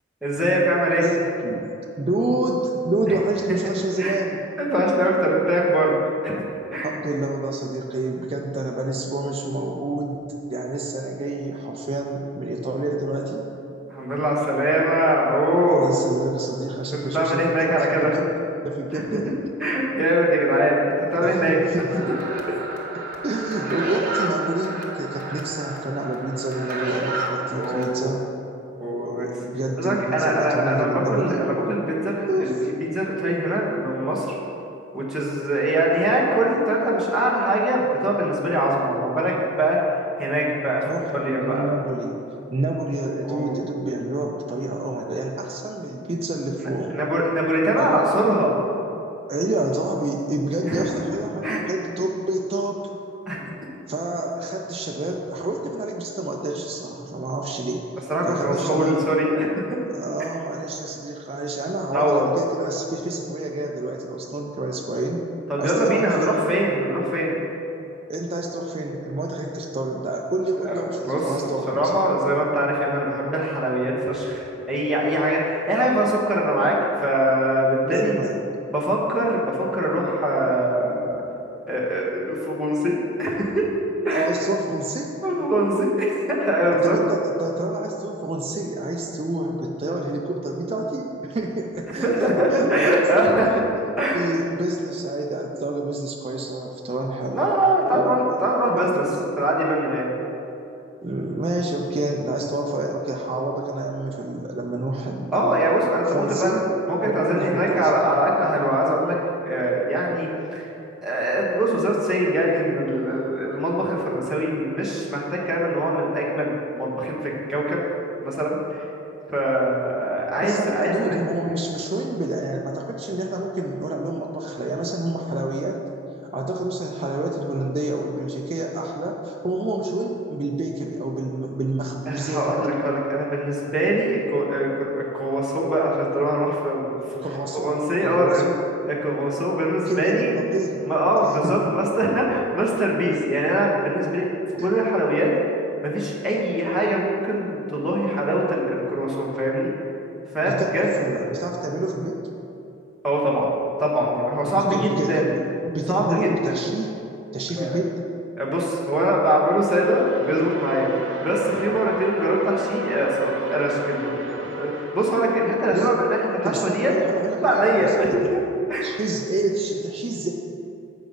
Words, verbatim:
ازيك عامل ايه؟ دود دود وحشني مش وحش من زمان. انت عشان اكتر، انت إيه اخبارك؟ الحمد لله والله يا صديقي، بجد انا بقالي اسبوع مش موجود. يعني لسه انا جاي حرفيا من ايطاليا دلوقتي. الحمد لله على السلامة. الله اوه. يسلمك يا صديقي، عشان كنت بتعمل ايه بشوشك هناك على في كده؟ الجبنه في الجبنه دي. جامد يا جدعان، كنت بتعمل ايه هناك؟ دلوقتي معمولين ك- كانت نفسي اعرفنا على بيتزا من زمان، اكلت اوه. بيتزا. اوه نايس. وبجد بقولك انا البيتزا انا الايطالي انا جامده باكل انا باكل البيتزا اوف. البيتزا الايطالي هنا من مصر. which is يعني هي الكواليتي بتاعتها مش اعلى حاجة، بتبقى بالنسبة لي عظمة، ما بالك بقى هناك بقى في روح ايطاليا بقى. نابولي. نابولي يا دود يا دود بيعملوها بطريقه او يعني احسن من البيتزا اللي في روما. نابول... نابوليتانا على اصولها. ايوه يا صاحبي بجد يا اسطى، حاجه حاجه بجد توب التوب. فخدت الشباب، حاولت ابن عليك بس انت ما قلتهاش الصراحه، فما اعرفش ليه. الصراحة كنت فخدنا مسؤول، الشباب. سوري. اه معلش يا صديقي معلش، انا هعوض على عوض. كده كده، بس في في سفريه جايه دلوقتي اصلا كمان اسبوعين. طب عايز يلا تيجي معانا بينا، هنروح فيها؟ فين هنروح فين؟ انت عايز تروح فين؟ المواد خليك تختار، انت قول لي مكان وشوف لو بص عايز تروح مثلا. بصراحة زي ما انت عارف يعني انا بحب الحلويات فشخ. اي اي حاجة، اي حاجة فيها سكر انا معاك، فبالتالي دايما. بفكر بفكر اروح آه، آه، فرنسي. اه فرنسي. فرنسي. ايوه طب انت بالظبط. انت طالما عايز تروح فرنسي، عايز تروح بالطياره الهليكوبتر بتاعتي. ولا عايز تروح بزنس عادي؟ هتلاقي بزنس كويسه في طيران لا حلوه. لا، تعال نروح تعال نروح بزنس في العادي منه يعني. ماشي اوكي، انت عايز توفر يعني، اوكي هعوضك انا يا عم في ال... لما نروح اه يعني بص، انت ممكن فرنسي. بقى ممكن تعزمني هناك على نحجز. على اكله حلوه، عايز اقول لك آه، يعني آه، بص وزارة سيد يعني إن ال- ال- المطبخ الفرنساوي مش محتاج كلام ان هو من اجمل المطبخين في الكوكب مثلا. بس فعايز لا يا عايز دود، هم ن- هم مش مشهورين بال يعني، ما اعتقدش ان احنا ممكن نقول عليهم مطبخ حلويات، يعني مثلا هم حلويات. اعتقد مثلا الحلويات الهولنديه او البلجيكيه احلى. هم هم مشهورين بالبيكري او بالم... هقول بالمخبوزات. لك هقول لك انا بالنسبه لي الكو- الكو- الكرواسون بقى، عشان طالما هنروح في في كرواسون فرنسي اه ال- كرواسون. الكرواسون بالنسبه كريم لي امبابي. ما اه بالظبط ماستر ماستر بيس يعني. انا بالنسبه لي في كل الحلويات مفيش اي حاجه ممكن تضاهي حلاوه ال- الكرواسون، فاهمني؟ فبجد. بتعرف بتعرف تعمله في البيت؟ اه طبعا طبعا يعني هو صعب بت... جدا. بت... صعب بتعمله جدا. بتحشيه تحشيه في البيت؟ بص هو انا بعمله ساده بيظبط معايا، بس في مرتين جربت احشيه آه، صراحة اتقرش مني. بص هو انا الحته اللي بس هتبقى من ناحيه طب الحشوه استنى، ديت هقول هقول لك بتطلع حاجه، هقول لك عليا. سؤال كده. تحشيه ازاي؟ تحشيه ازاي؟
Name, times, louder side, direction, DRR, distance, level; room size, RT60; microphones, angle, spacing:
voice 1, 0.2-1.0 4.0-4.2 4.6-6.0 6.2-6.4 6.7-6.9 13.9-15.9 16.9-18.1 18.9-19.0 19.6-20.8 21.1-21.6 22.1-22.2 27.5-28.1 28.8-29.3 29.8-32.5 32.8-34.4 34.9-39.8 40.2-41.7 43.2-43.6 46.6-48.6 50.7-50.8 51.4-51.6 53.3-53.4 58.1-59.6 61.9-62.3 65.5-67.3 70.6-70.8 71.1-78.2 78.7-81.2 81.7-83.7 84.0-84.2 85.2-87.0 92.0-93.5 94.0-94.2 97.3-99.0 99.4-100.1 105.3-106.6 106.9-109.2 109.4-110.7 111.0-117.8 118.2-118.6 119.3-121.2 132.1-137.0 137.5-138.4 138.9-140.3 140.8-144.3 144.6-145.3 145.8-149.7 150.3-150.9 151.2-151.3 153.0-153.5 153.8-155.3 155.9-156.5 157.6-157.8 158.4-166.9 167.4-168.4 168.7-168.9, right 1 dB, 5° right, -6 dB, 1.1 m, -22 dB
voice 2, 1.0-1.7 2.0-4.4 6.8-10.2 10.5-13.5 15.7-18.3 18.6-19.4 21.1-22.1 22.9-28.3 28.9-31.5 32.3-32.7 40.9-42.2 42.5-47.0 47.8-48.0 49.3-52.8 53.9-57.9 58.3-59.0 59.9-65.3 65.6-66.4 68.1-71.9 77.8-78.4 84.1-85.1 86.8-93.6 94.1-97.4 97.9-98.9 101.0-105.4 106.1-106.7 107.0-107.9 120.4-125.8 126.3-132.5 137.2-137.7 138.0-138.6 139.9-140.8 141.2-141.6 144.6-144.7 150.5-152.2 154.4-157.0 157.3-157.9 165.7-165.9 166.4-168.3 168.8-170.3, right 2 dB, 30° right, 0 dB, 0.4 m, -28 dB
sound 1, 21.9-27.8, right 2 dB, 50° right, 1.0 m, -30 dB
sound 2, 159.5-166.5, right 2 dB, 90° right, 0.8 m, -33 dB
7.7 x 4.9 x 5.3 m, 2.8 s
head